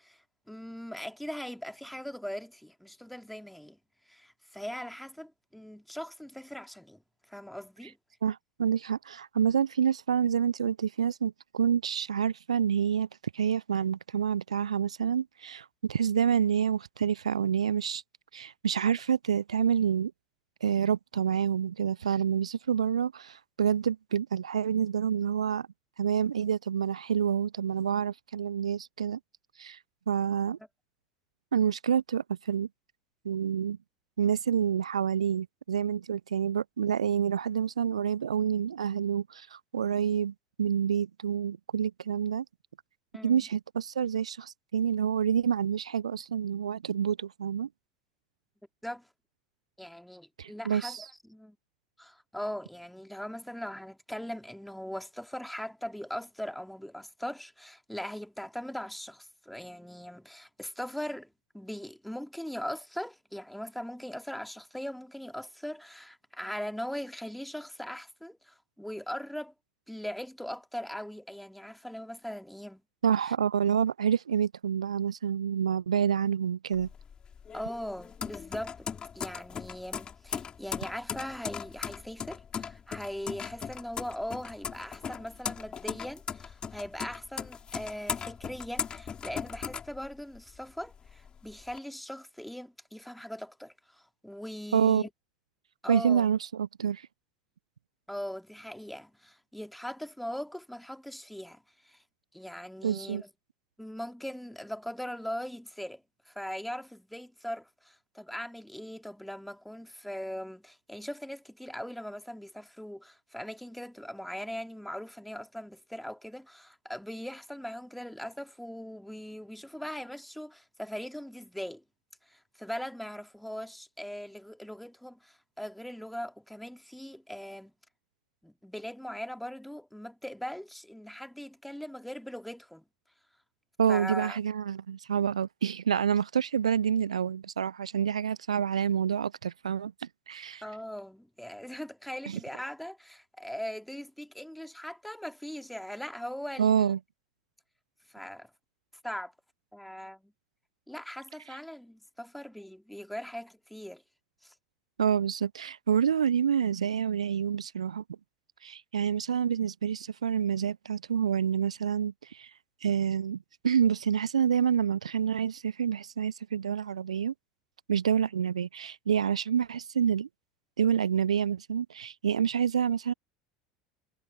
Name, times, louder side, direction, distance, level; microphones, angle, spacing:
voice 1, 0.0-3.8 4.1-7.0 7.3-8.0 43.1-43.5 48.8-49.1 49.8-51.0 51.3-51.6 52.0-69.5 69.9-72.8 73.2-73.3 77.5-95.1 95.8-96.3 98.1-102.0 102.3-103.3 103.8-121.8 122.3-127.7 128.4-132.8 133.9-134.4 140.6-146.9 148.1-148.5 149.0-149.3 149.7-150.3 150.9-154.0 154.4-154.5, equal, ahead, 2.4 m, -40 dB
voice 2, 8.2-13.1 13.3-18.0 18.3-20.1 20.6-25.7 26.0-29.2 29.6-29.8 30.1-30.6 31.5-32.7 33.2-33.8 34.2-42.4 43.2-47.7 50.4-51.1 73.0-76.9 94.7-95.1 95.9-97.1 102.8-103.2 133.8-139.9 140.3-140.6 142.3-142.4 146.6-147.0 155.0-158.0 158.6-162.5 162.8-163.4 163.6-167.3 167.9-170.3 170.8-173.1, right 8 dB, 75° right, 0.5 m, -28 dB
sound 1, 76.7-90.6 90.9-91.8, left 7 dB, 25° left, 4.9 m, -38 dB
figure-of-eight pair, 75°, 3 cm